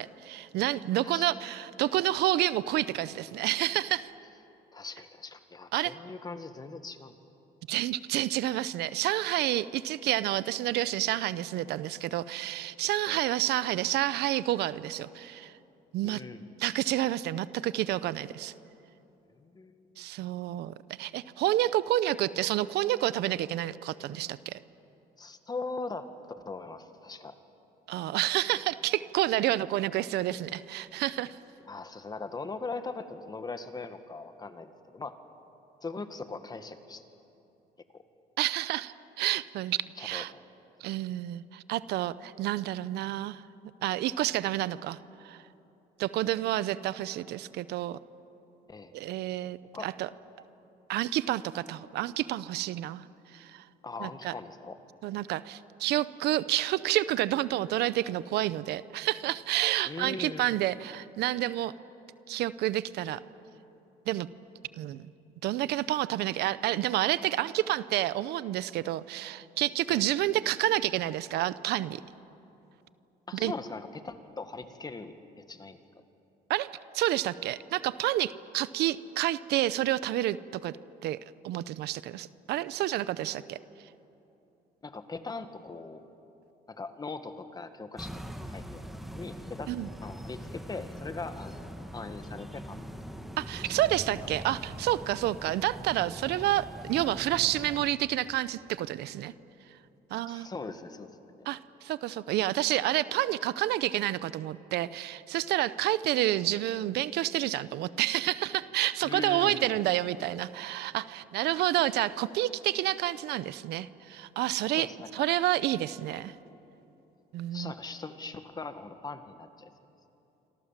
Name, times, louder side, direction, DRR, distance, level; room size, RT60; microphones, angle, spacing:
voice 1, 0.0-4.1 5.7-5.9 7.7-15.5 15.9-16.2 16.6-18.5 20.0-24.6 27.9-31.4 38.4-40.3 40.8-43.4 43.8-45.4 46.0-48.0 48.9-50.1 50.9-53.1 53.3-53.6 54.0-54.3 55.0-61.7 62.3-63.2 64.1-64.3 64.8-65.1 65.4-72.0 73.3-73.5 76.5-76.7 76.9-80.4 80.6-80.8 81.0-81.2 81.4-83.6 89.7-89.9 93.4-99.3 100.1-100.5 101.5-116.3 117.3-117.7, right 14 dB, 80° right, 16 dB, 0.7 m, -29 dB
voice 2, 4.7-7.2 13.1-13.2 16.0-16.5 19.4-20.0 25.2-26.1 26.5-27.3 31.7-35.2 35.8-37.0 37.9-38.0 40.0-40.4 48.7-48.9 49.7-49.9 53.8-54.8 59.8-60.8 69.9-70.1 73.3-75.8 84.8-86.0 86.7-88.2 88.5-88.8 89.1-89.7 90.0-92.9 93.6-93.7 100.3-101.1 101.4-101.5 109.0-109.7 114.7-115.2 117.5-119.7, left 3 dB, 25° left, 9 dB, 1.8 m, -40 dB
sound 1, 88.0-97.9, equal, ahead, 1.8 m, -42 dB
27.0 x 26.0 x 7.5 m, 2.9 s
cardioid pair, 110°, 17 cm